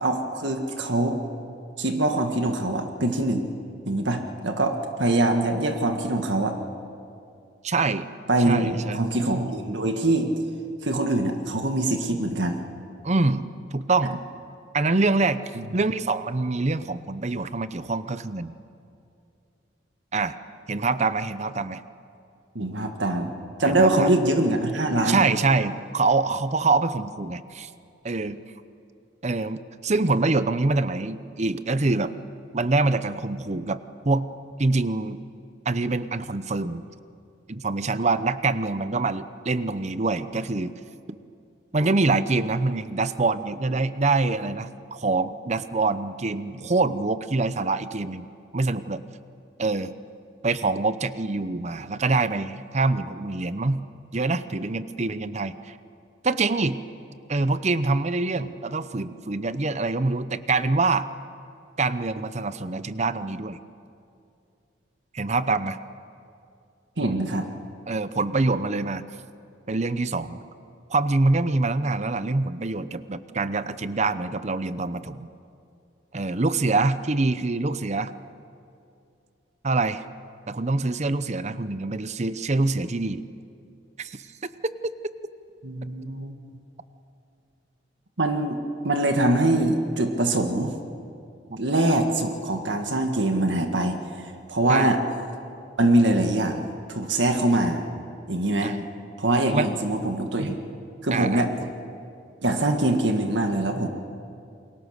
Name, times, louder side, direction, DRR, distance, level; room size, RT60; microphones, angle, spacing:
voice 1, 0.0-1.2 1.8-3.4 3.9-6.6 8.3-10.3 10.8-12.6 15.6-15.7 22.6-23.3 23.6-25.3 67.0-67.5 85.6-86.3 88.2-88.6 88.8-90.7 91.6-94.0 94.5-95.0 95.8-97.8 98.3-98.7 99.2-100.5 101.0-101.5 102.4-103.9, right 1 dB, 75° right, 5 dB, 1.8 m, -23 dB
voice 2, 7.6-8.1 8.5-9.0 13.0-14.2 14.7-18.5 20.1-20.4 20.7-21.8 23.7-24.1 25.0-27.7 28.0-28.4 29.2-32.1 32.5-33.8 34.0-34.3 34.6-35.2 35.6-36.8 37.5-40.7 41.1-41.2 41.7-48.3 48.5-49.0 49.6-49.9 50.4-53.8 54.1-55.8 56.2-56.8 57.3-61.1 61.8-63.6 65.1-65.8 67.0-67.2 67.9-69.0 69.7-70.4 70.9-75.3 76.1-78.1 79.6-80.0 80.5-83.2 84.0-84.2 91.5-91.6 94.7-95.0 98.6-98.8 99.5-99.7 101.1-101.7, right 3 dB, 40° right, 13 dB, 0.8 m, -25 dB
29.0 x 22.0 x 6.6 m, 2.5 s
head